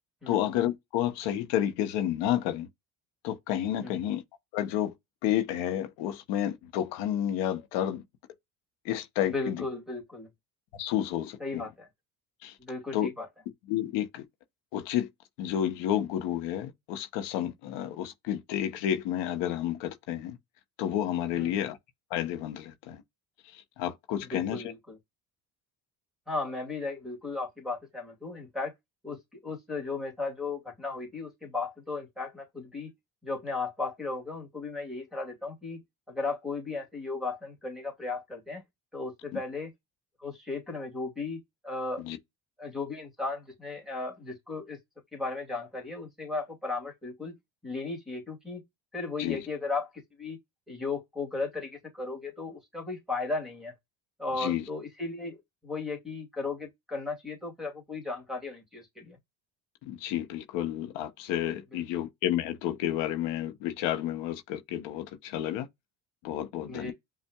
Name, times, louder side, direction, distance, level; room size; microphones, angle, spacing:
voice 1, 0.3-2.7 3.2-4.2 4.5-4.9 5.2-8.0 8.8-9.6 10.7-11.7 12.4-12.6 12.9-13.1 13.7-14.2 14.7-15.1 15.4-20.4 20.8-21.8 22.1-23.0 23.5-24.6 42.0-42.2 49.2-49.4 54.4-54.6 59.8-65.7 66.2-66.9, left 11 dB, 85° left, 0.9 m, -30 dB
voice 2, 9.3-10.3 11.4-11.9 12.6-13.3 21.3-21.6 24.2-25.0 26.3-28.7 29.0-32.9 33.2-35.8 36.1-38.6 38.9-39.7 40.2-42.1 42.6-44.8 45.1-47.4 47.6-48.6 48.9-49.9 50.2-50.4 50.7-53.7 54.2-55.4 55.6-59.2 61.7-61.8 66.6-66.9, left 3 dB, ahead, 2.1 m, -35 dB
5.3 x 2.4 x 2.2 m
supercardioid pair, 90°, 42 cm